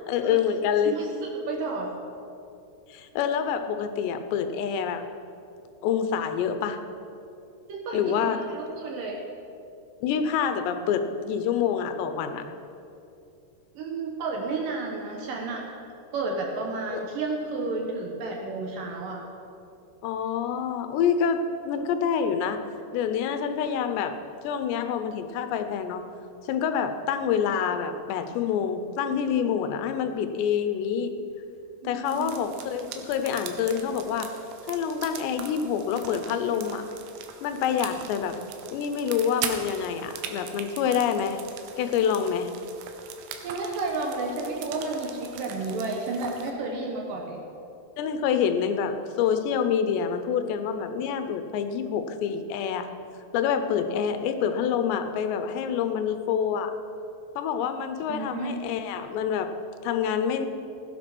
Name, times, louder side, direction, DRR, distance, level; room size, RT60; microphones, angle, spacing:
voice 1, 0.1-0.9 2.9-5.1 5.8-6.8 7.9-8.4 10.0-12.5 16.9-17.0 20.0-21.4 21.6-22.6 22.9-24.2 24.4-26.0 26.4-31.2 31.8-34.3 34.7-36.8 37.4-38.4 38.7-41.4 41.8-42.5 48.0-52.9 53.3-56.7 57.4-59.5 59.8-60.5, left 7 dB, 85° left, 8 dB, 3.0 m, -27 dB
voice 2, 0.8-1.9 7.7-9.2 13.8-15.6 16.1-19.2 31.8-32.3 43.4-47.4 58.1-58.6, right 3 dB, 65° right, 1 dB, 2.3 m, -32 dB
sound 1, 32.1-46.5, right 8 dB, 85° right, 3.2 m, -41 dB
16.0 x 9.7 x 6.1 m, 2.7 s
omnidirectional pair, 4.9 m